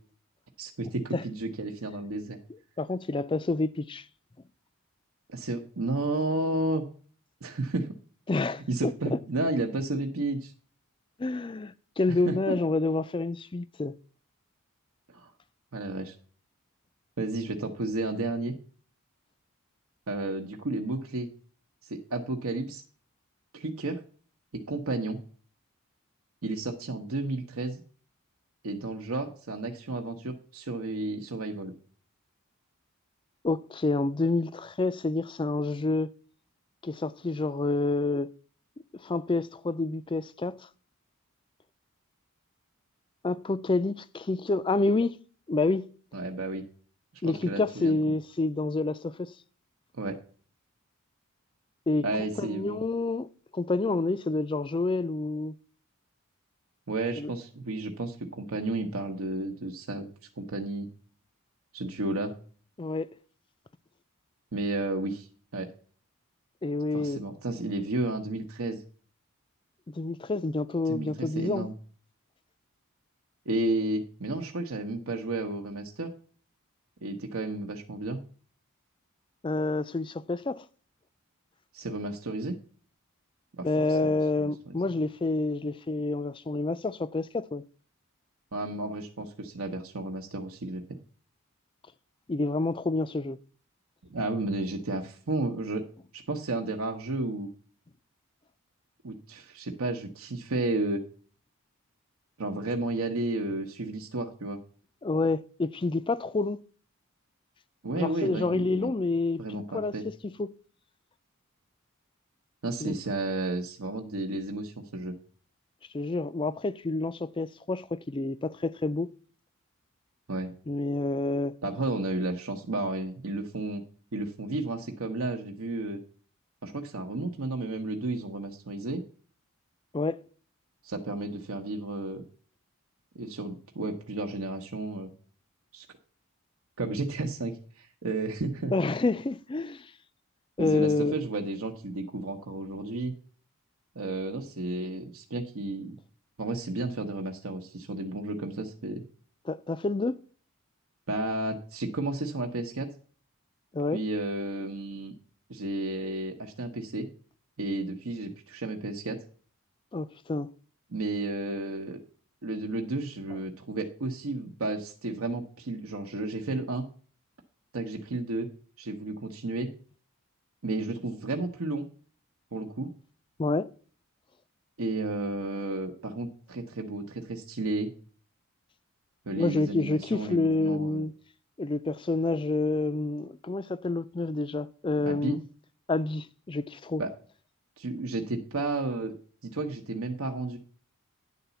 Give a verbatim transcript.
Sauver copies de jeux qui allaient finir dans le désert. Par contre, il a pas sauvé Peach. Ah, c'est... Non! Il sauve pas... Non, il a pas sauvé Peach. Quel dommage, on va devoir faire une suite. Ah la vache. Vas-y, je vais t'en poser un dernier. Euh, du coup, les mots-clés, c'est Apocalypse, Clicker et Compagnon. Il est sorti en deux mille treize et dans le genre, c'est un action-aventure survi- survival. Ok, en deux mille treize, c'est-à-dire c'est un jeu qui est sorti genre euh, fin P S trois, début P S quatre. Apocalypse Clicker. Ah mais oui, bah oui. Ouais, bah oui. Je Les pense que là, clickers, tu viens de c'est comprendre. c'est dans The Last of Us. Ouais. Et Allez, c'est bon. compagnon, compagnon, à mon avis, ça doit être genre Joël ou. Ouais, ça je doit- pense, oui, je pense que Compagnon, il parle de, de ça, plus compagnie, ce duo-là. Ouais. Mais euh, oui, ouais, Et oui, forcément. Putain, il est vieux, hein, deux mille treize. deux mille treize, bientôt, bientôt deux mille treize, c'est dix ans. énorme. Et... Mais non, je crois que j'avais même pas joué à vos remasters. Et il était quand même vachement bien. Euh, celui sur P S quatre. C'est remasterisé? Bah forcément, c'est Euh, moi, remasterisé. je l'ai fait, je l'ai fait en version remaster sur P S quatre, ouais. Ouais, mais en vrai, je pense que c'est la version remaster aussi que j'ai fait. Il est vraiment trop bien ce jeu. Ah oui, mais j'étais à fond. Je, je pense que c'est un des rares jeux où, où je sais pas, je kiffais, euh, genre vraiment y aller, euh, suivre l'histoire, tu vois. Ouais. Et puis, il est pas trop long. Ouais, Genre, ouais, c'est- non, genre, il il est long, est mais vraiment pile poil assez ce parfait. qu'il faut. Non, c'est Donc, c'est, euh, c'est vraiment des, les émotions, ce jeu. je te jure. Bon, après, tu le lances sur P S trois, je crois qu'il est pas très très beau. Ouais. Mais euh, Après, on a eu la chance. Bah, ouais, ils le font, ils le font vivre, hein. C'est comme là, j'ai vu. euh, enfin, je crois que ça remonte maintenant, mais même le deux ils ont remasterisé. ouais. Ça permet de faire vivre euh, et sur ouais, plusieurs générations. euh, c'est co- comme G T A cinq. Euh, et The Last of Us, Euh, je vois des gens qui le découvrent encore aujourd'hui. Euh, non, c'est c'est bien qu'ils. En vrai, c'est bien de faire des remasters aussi sur des bons jeux comme ça. Ça fait... t'as, t'as fait le deux. Bah, j'ai commencé sur ma P S quatre. Ouais. Puis euh, j'ai acheté un P C et depuis j'ai pu toucher à mes P S quatre. Oh putain. Mais euh, le, le deux je le trouvais aussi, bah, c'était vraiment pile. Genre, je- j'ai fait le un, tac, j'ai pris le deux, j'ai voulu continuer, mais je le trouve vraiment plus long pour le coup. Ouais. Et euh, par contre, très très beau, très très stylé. Euh, Moi, Les, je, les je animations, kiffe les mouvements. euh, le, le personnage. euh, comment il s'appelle l'autre meuf déjà? Euh, Abby, Abby. Je kiffe trop. bah, tu, j'étais pas. euh, dis-toi que j'étais même pas rendu.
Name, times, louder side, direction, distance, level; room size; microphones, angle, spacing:
voice 1, 0.6-2.4 5.3-6.8 7.4-7.9 8.7-10.5 12.3-12.4 15.1-15.3 15.7-16.1 17.2-18.5 20.1-21.3 21.8-22.8 23.5-24.0 24.5-25.2 26.4-27.8 28.6-31.7 46.1-46.6 47.3-48.0 49.9-50.2 52.0-52.8 56.9-60.1 60.4-60.9 61.7-62.3 64.5-65.3 65.5-65.7 66.9-68.8 70.9-71.7 73.5-76.1 77.0-78.2 81.7-82.6 83.6-84.7 88.5-90.8 94.1-95.9 96.1-97.5 99.0-101.0 102.4-104.6 107.8-108.9 109.4-110.0 112.6-115.2 120.3-120.5 121.6-123.8 124.1-126.0 126.6-129.0 130.8-132.2 133.1-135.1 135.7-135.9 136.8-138.7 140.6-143.1 143.9-146.0 146.4-149.0 151.1-152.9 153.9-155.1 155.5-157.1 157.6-159.2 160.9-162.0 162.4-166.8 167.7-168.5 168.8-169.7 170.6-171.8 172.5-172.9 174.8-177.9 179.3-181.1 185.0-185.4 187.0-187.1 187.8-189.1 189.4-190.6, right 2 dB, 75° right, 1.0 m, -32 dB
voice 2, 2.8-4.1 8.3-9.2 11.2-14.0 33.4-36.1 36.8-38.3 38.9-40.7 43.2-45.2 45.5-45.9 47.2-49.3 51.9-52.0 52.4-55.5 57.2-57.3 62.8-63.1 66.6-67.2 69.9-71.7 79.4-80.7 83.6-87.6 92.3-93.4 105.0-106.6 108.0-110.5 112.8-113.0 115.9-119.1 120.7-121.6 129.9-130.2 138.7-139.9 140.6-141.1 149.5-150.2 153.7-154.0 159.9-160.5 173.4-173.7 179.4-181.1 181.6-185.4 185.9-187.0, left 3 dB, 20° left, 0.3 m, -28 dB
10.0 x 4.1 x 6.9 m
head